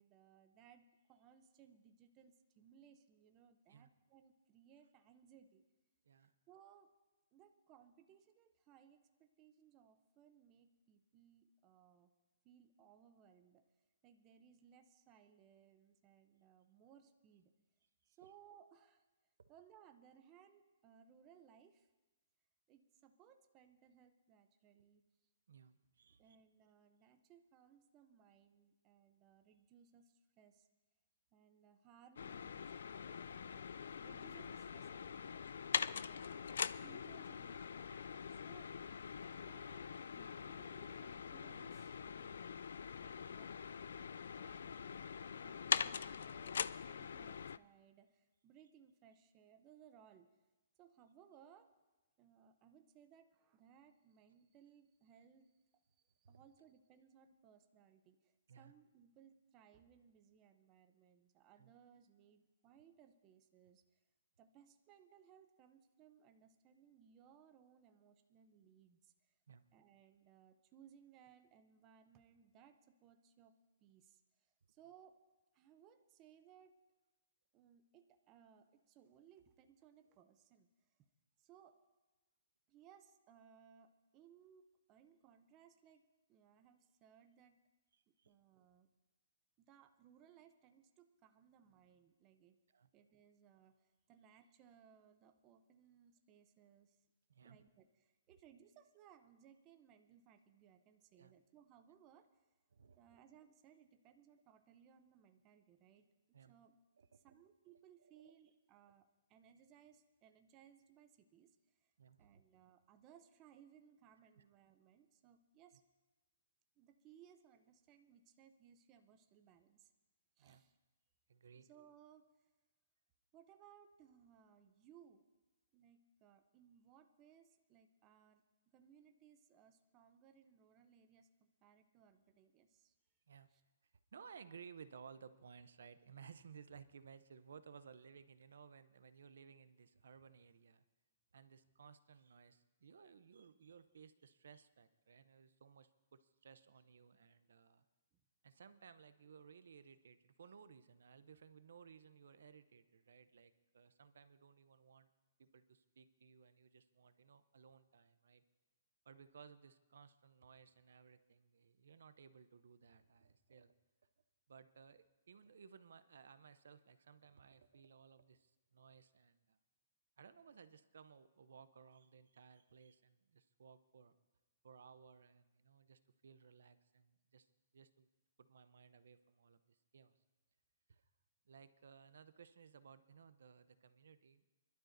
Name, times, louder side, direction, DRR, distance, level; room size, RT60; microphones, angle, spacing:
voice 1, 0.0-5.6 6.5-6.9 7.3-12.1 12.4-13.6 14.0-17.5 18.1-19.1 19.5-21.9 22.7-25.0 26.2-30.7 31.3-35.5 35.9-38.7 39.5-42.6 43.0-43.5 43.8-50.3 50.8-51.7 52.2-55.5 55.9-64.0 64.4-69.4 69.7-73.6 73.8-75.2 75.5-76.7 77.5-80.7 81.4-81.8 82.7-86.0 86.3-87.6 88.2-88.9 89.6-92.6 92.9-97.0 97.4-102.3 103.0-106.0 106.5-106.8 107.1-111.9 112.2-115.8 116.8-119.9 120.4-120.8 121.5-122.3 123.3-125.2 125.7-133.0 133.5-133.6 148.1-148.2, right 8 dB, 20° right, 7 dB, 0.6 m, -65 dB
voice 2, 25.5-26.4 45.8-46.0 46.9-47.1 56.2-56.5 58.5-58.7 61.6-61.7 69.5-69.6 87.9-88.3 92.7-92.9 97.3-97.6 101.2-101.3 102.7-103.2 106.3-106.5 107.0-107.2 108.2-108.3 112.0-112.4 114.4-114.5 120.4-120.6 121.3-121.7 133.3-133.5 134.1-140.8 141.3-147.8 148.4-155.1 155.4-158.4 159.1-163.7 164.5-169.6 170.2-174.2 174.6-177.5 177.7-178.1 178.4-180.2 180.9-181.0 181.5-184.4, right 6 dB, 75° right, 13 dB, 0.6 m, -60 dB
sound 1, 32.2-47.6, left 7 dB, 70° left, 0.3 m, -43 dB
26.0 x 12.0 x 2.6 m, 1.1 s
hypercardioid pair, 170°, 0 cm